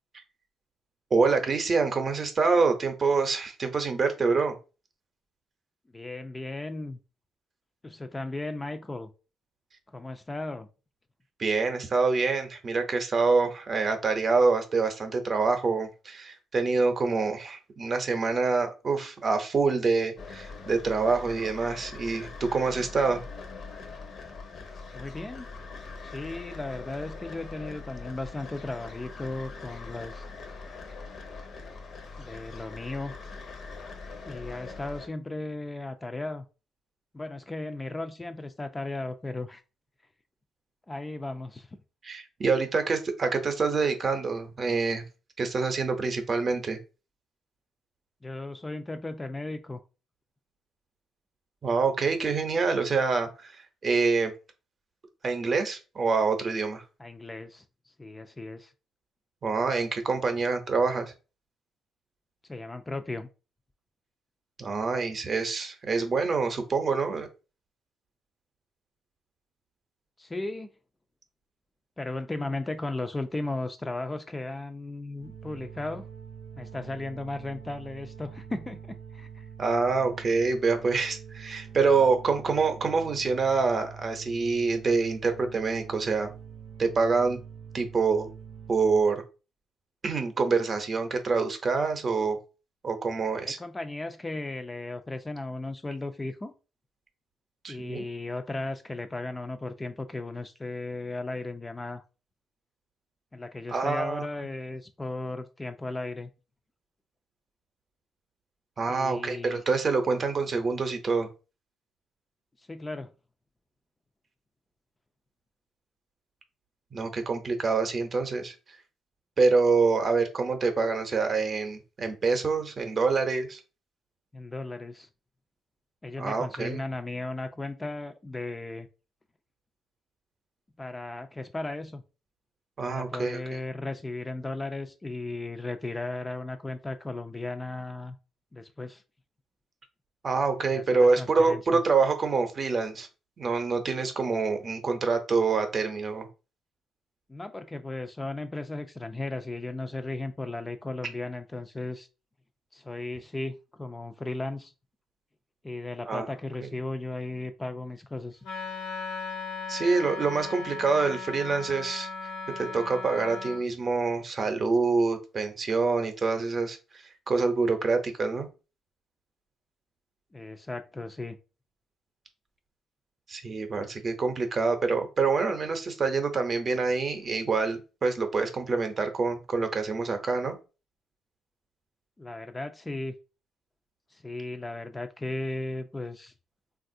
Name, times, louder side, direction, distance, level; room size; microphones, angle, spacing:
voice 1, 1.1-4.6 11.4-23.2 42.0-45.0 45.4-46.8 51.6-53.5 53.8-54.3 55.2-56.8 59.4-61.1 64.6-67.3 79.6-86.3 86.8-87.4 87.7-88.3 88.7-89.2 90.0-92.4 92.8-93.6 97.6-98.0 103.7-104.3 108.8-111.3 116.9-118.5 119.4-123.6 126.2-126.8 132.8-133.6 140.2-143.1 143.4-146.3 156.1-156.3 156.6-156.7 159.7-162.1 162.6-166.8 167.3-168.5 173.3-180.6, right 4 dB, 45° right, 0.7 m, -26 dB
voice 2, 5.9-7.0 7.8-9.1 9.9-10.7 24.9-25.5 26.0-30.2 32.2-33.1 34.3-36.5 37.1-39.6 40.9-41.7 48.2-49.8 57.0-57.6 58.0-58.7 62.5-63.3 70.2-70.7 72.0-76.1 76.6-79.5 93.5-96.5 97.7-102.0 103.3-106.3 108.9-109.6 112.7-113.1 124.3-125.1 126.0-128.9 130.8-132.0 132.9-138.2 138.5-139.0 140.7-141.8 147.3-152.1 152.7-154.7 155.6-158.4 170.3-171.4 182.2-183.1 184.1-186.3, left 2 dB, 20° left, 0.3 m, -36 dB
sound 1, 20.2-35.1, left 4 dB, 55° left, 0.6 m, -42 dB
sound 2, 75.2-89.0, right 7 dB, 90° right, 0.6 m, -45 dB
Wind instrument woodwind instrument, 158.4-163.6, left 5 dB, 90° left, 1.1 m, -37 dB
3.4 x 2.4 x 2.6 m
cardioid pair, 90°, 0 cm